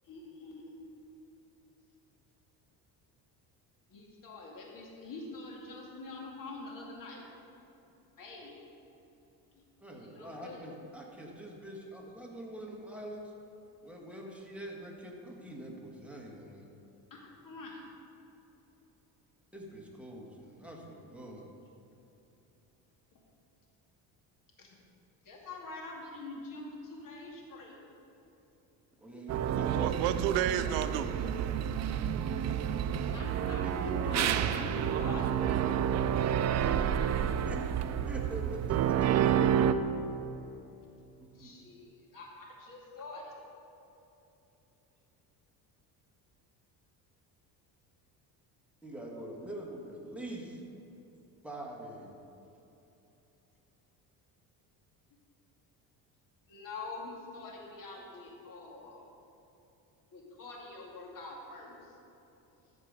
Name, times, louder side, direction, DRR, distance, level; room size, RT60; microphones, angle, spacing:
voice 1, 0.0-0.7 3.9-7.2 8.2-8.6 10.0-10.6 17.1-17.9 24.6-24.7 25.2-27.7 33.1-35.4 41.3-41.8 42.1-43.3 56.5-59.0 60.1-61.9, left 2 dB, 50° left, -2 dB, 2.4 m, -45 dB
voice 2, 9.8-13.3 13.8-16.7 19.5-21.5 29.0-30.0 33.4-34.4 37.4-37.6 38.1-39.9 41.2-41.5 48.8-50.6 51.4-52.1, right 1 dB, 5° right, -2 dB, 1.8 m, -44 dB
sound 1, 29.3-39.7, right 9 dB, 40° right, 0.5 m, -29 dB
voice 3, 29.3-31.5, right 10 dB, 85° right, 10 dB, 0.6 m, -33 dB
13.5 x 5.1 x 5.3 m, 2.9 s
supercardioid pair, 95°, 41 cm